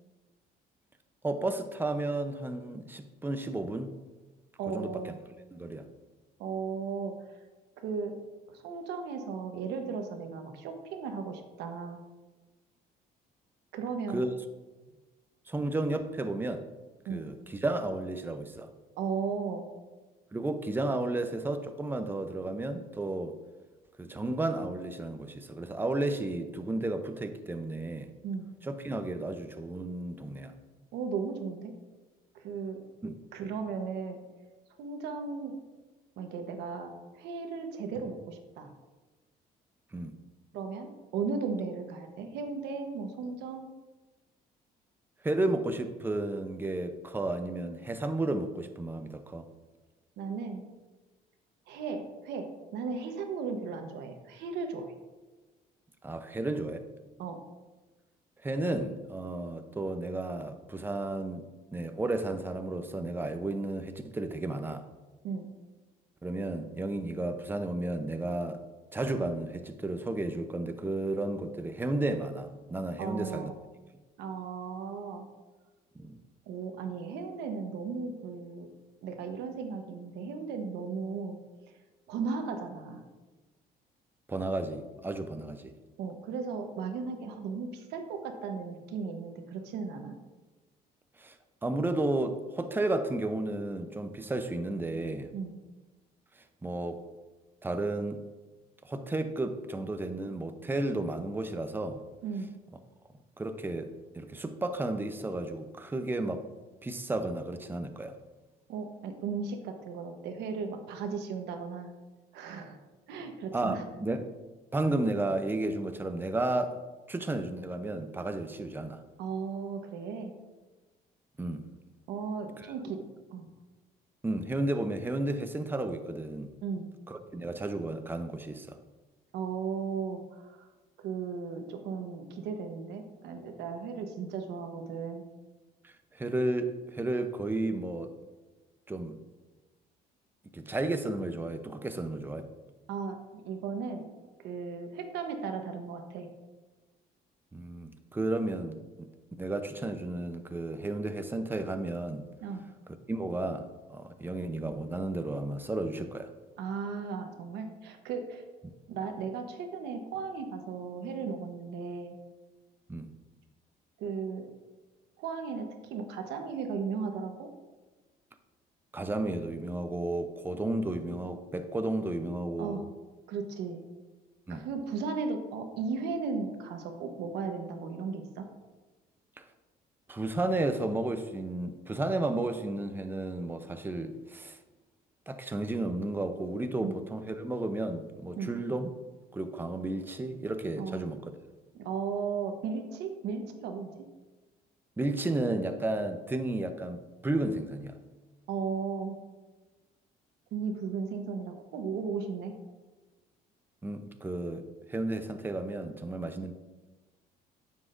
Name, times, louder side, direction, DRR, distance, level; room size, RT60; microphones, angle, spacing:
voice 1, 1.2-4.0 4.7-5.0 5.5-5.9 14.1-14.3 15.5-16.7 17.1-18.7 20.3-23.3 24.0-28.1 28.6-30.6 33.0-33.2 39.9-40.1 45.2-49.5 56.0-56.8 58.4-61.5 61.7-64.9 66.2-68.6 68.9-73.5 76.0-76.2 84.3-85.7 91.2-91.4 91.6-95.3 96.6-97.0 97.6-98.2 98.8-102.0 103.4-106.5 106.8-108.1 113.5-114.3 114.7-116.8 117.1-119.0 121.4-121.7 122.6-122.7 124.2-126.5 127.1-128.8 135.8-138.1 138.9-139.2 140.5-142.4 147.5-149.1 149.4-152.3 153.1-156.3 162.9-163.1 168.9-172.8 174.5-174.7 179.4-179.5 180.1-184.6 185.3-188.9 189.3-191.2 195.0-197.9 203.8-206.5, right 2 dB, 10° right, 8 dB, 0.6 m, -33 dB
voice 2, 4.6-5.2 6.4-7.1 7.8-8.1 8.5-12.0 13.7-14.2 17.1-17.2 19.0-19.7 28.2-28.5 30.9-31.7 32.3-32.8 33.3-34.2 34.8-35.6 36.2-38.7 40.5-43.7 50.2-50.6 51.7-54.9 57.2-57.4 65.2-65.5 73.0-73.5 74.2-75.2 76.5-78.7 79.0-81.4 82.1-83.0 86.0-90.1 95.3-95.5 102.2-102.5 108.7-111.9 112.3-112.8 113.1-113.8 119.2-120.3 122.1-123.0 123.3-123.5 126.6-126.9 129.3-130.7 131.0-135.3 142.9-144.0 144.4-146.3 152.4-152.6 156.6-158.4 158.9-162.2 164.0-164.5 165.2-167.5 172.6-172.8 173.3-173.8 174.5-178.4 186.8-186.9 188.3-188.5 190.8-191.0 191.7-194.0 198.5-199.2 200.5-202.5, right 5 dB, 85° right, 5 dB, 1.0 m, -36 dB
9.6 x 7.2 x 2.6 m, 1.2 s
cardioid pair, 110°, 17 cm